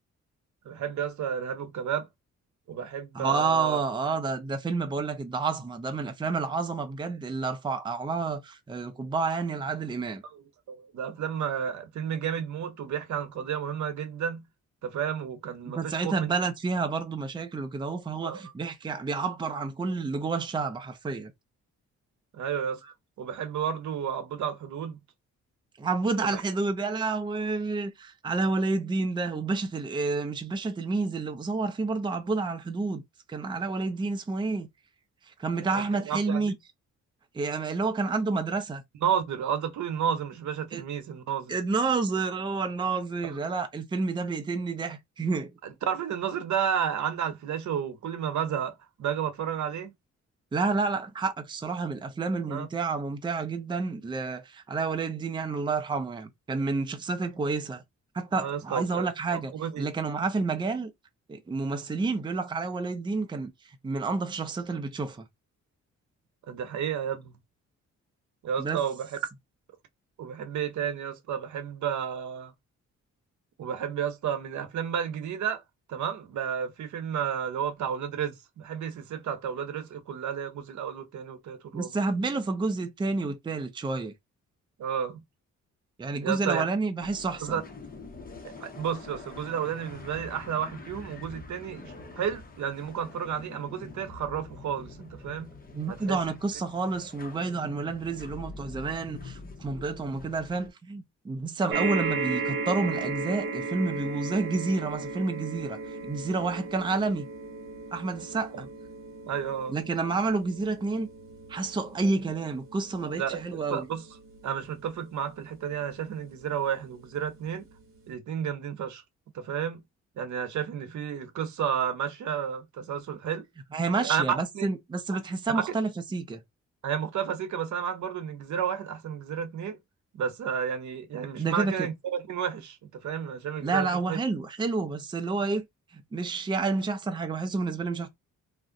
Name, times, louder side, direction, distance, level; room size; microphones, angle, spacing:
voice 1, 0.7-2.1 2.7-3.8 10.2-14.4 14.8-16.3 18.2-18.5 22.3-22.8 23.2-25.0 26.2-26.4 35.7-36.4 39.0-41.6 43.2-43.4 45.6-49.9 52.5-52.7 58.3-59.9 66.5-67.4 68.4-69.2 70.2-72.5 73.6-75.6 75.9-81.9 84.8-85.2 86.2-86.6 87.4-87.6 88.6-95.5 95.9-96.2 108.5-108.6 109.3-109.8 113.2-113.4 113.7-114.0 114.4-117.7 118.1-119.0 119.3-119.8 120.2-123.4 124.0-124.7 125.5-125.6 126.8-129.8 130.1-134.2, right 8 dB, 75° right, 0.7 m, -32 dB
voice 2, 3.1-10.2 15.8-21.3 25.8-33.0 33.3-34.7 35.4-36.5 37.3-38.8 40.7-40.8 41.5-45.5 50.5-57.8 58.1-60.9 61.3-63.5 63.8-65.2 68.6-68.8 81.7-84.1 86.0-87.6 95.7-107.3 107.9-108.7 109.7-111.1 111.5-113.9 123.7-126.4 131.4-131.7 133.6-135.7 135.9-138.1, right 4 dB, 15° right, 0.5 m, -29 dB
sound 1, 87.0-100.7, left 3 dB, 30° left, 0.7 m, -45 dB
sound 2, 101.7-116.3 117.0-117.1 117.4-117.5, right 4 dB, 45° right, 0.9 m, -36 dB
2.5 x 2.1 x 3.7 m
cardioid pair, 100°, 30 cm